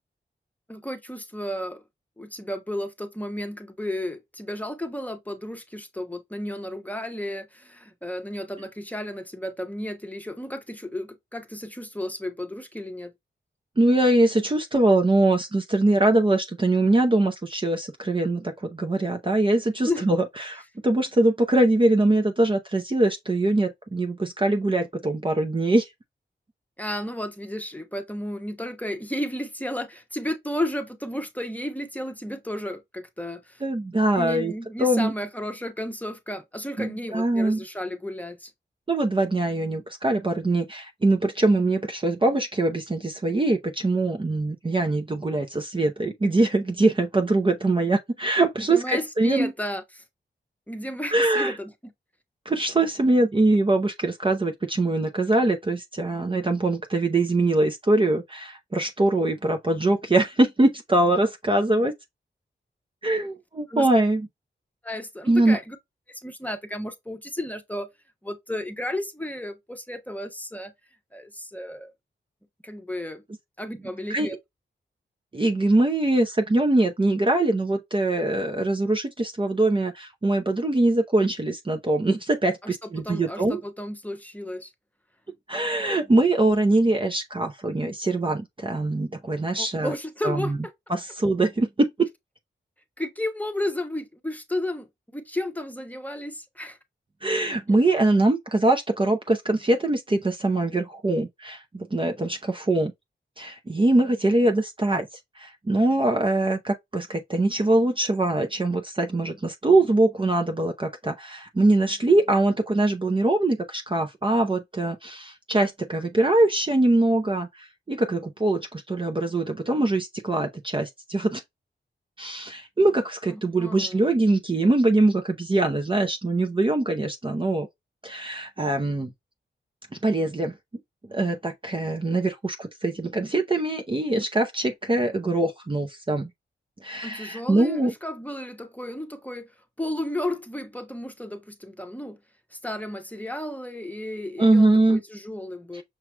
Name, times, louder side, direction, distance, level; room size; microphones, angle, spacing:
voice 1, 0.7-1.8 2.2-13.1 19.8-20.0 26.8-33.6 34.1-38.5 48.7-50.0 50.7-51.7 63.7-63.9 64.8-65.8 66.1-67.9 68.2-70.7 71.1-71.9 72.6-73.2 73.6-74.4 82.6-84.7 89.6-90.7 93.0-94.9 95.1-96.8 123.3-124.0 137.0-139.5 139.8-142.2 142.5-145.8, left 1 dB, 10° left, 0.9 m, -33 dB
voice 2, 13.8-25.9 33.6-34.5 34.8-35.1 36.8-37.6 38.9-49.5 51.1-51.5 52.5-61.9 63.0-64.3 65.3-65.6 74.1-74.3 75.3-83.6 85.5-89.9 90.2-90.6 90.9-92.1 97.2-102.9 103.4-105.1 105.4-121.4 122.2-127.7 128.0-129.1 130.0-130.5 131.1-136.3 136.8-137.9 144.4-145.0 145.7-145.8, right 2 dB, 25° right, 0.6 m, -23 dB
6.0 x 2.8 x 2.2 m
wide cardioid pair, 80°, 20 cm